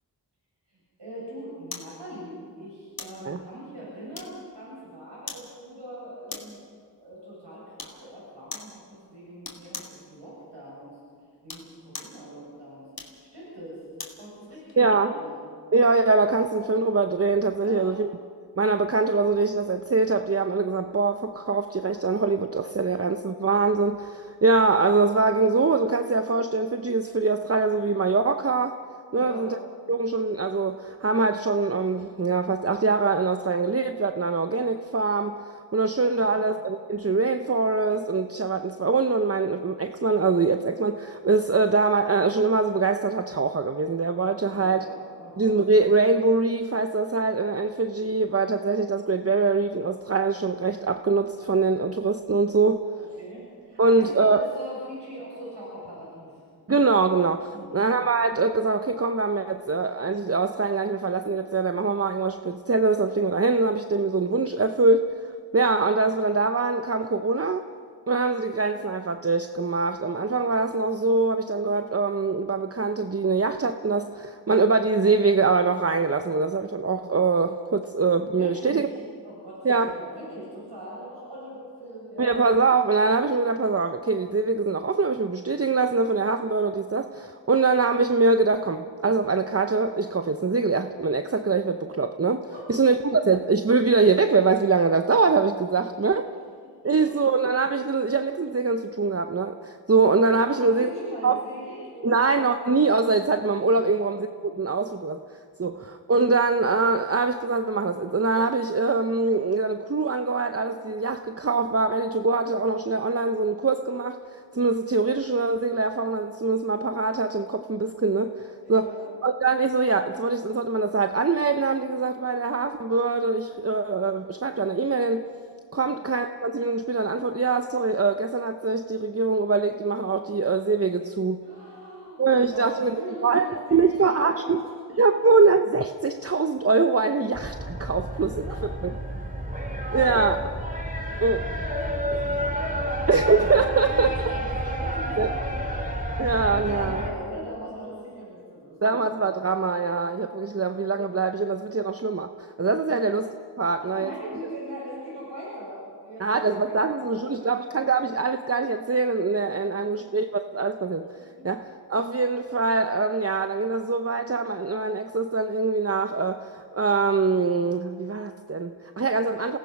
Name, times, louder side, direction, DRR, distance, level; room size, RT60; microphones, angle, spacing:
voice 1, 0.7-6.7 7.0-10.9 11.4-12.9 13.3-13.8 14.2-15.3 17.6-18.0 29.1-29.5 36.1-36.5 44.5-45.5 53.0-56.3 57.5-57.9 78.4-78.9 79.2-82.4 92.5-92.8 96.8-97.3 100.5-102.3 103.7-103.8 118.6-119.1 125.8-125.9 131.4-134.5 135.1-135.2 138.2-138.6 139.5-140.4 140.8-141.4 141.6-143.2 143.7-146.0 146.5-149.0 152.8-153.0 153.8-157.8, equal, 85° right, -6 dB, 7.9 m, -40 dB
sound 1, 1.7-2.0 3.0-3.2 4.1-4.6 5.3-5.5 6.3-6.6 7.8-8.0 8.5-8.8 9.4-10.0 11.3-12.2 12.9-14.2 14.7-14.8, left 3 dB, 60° left, 2.6 m, -39 dB
voice 2, 14.8-15.1 15.7-18.1 18.6-28.8 29.1-29.6 29.9-35.4 35.7-44.8 45.4-52.8 53.8-54.4 56.7-67.7 68.1-78.9 79.6-79.9 82.2-96.3 96.8-100.9 101.2-101.4 102.0-118.9 119.2-125.3 125.7-131.4 132.2-133.0 133.2-134.6 134.9-138.5 139.9-140.5 141.2-141.4 142.1-142.2 143.1-144.1 145.2-145.3 146.2-147.0 148.8-153.3 153.6-154.1 156.2-169.6, right 4 dB, 35° right, 8 dB, 0.8 m, -23 dB
sound 2, 137.3-147.1, equal, 20° right, 2.3 m, -30 dB
27.5 x 18.0 x 6.0 m, 2.1 s
wide cardioid pair, 55°, 41 cm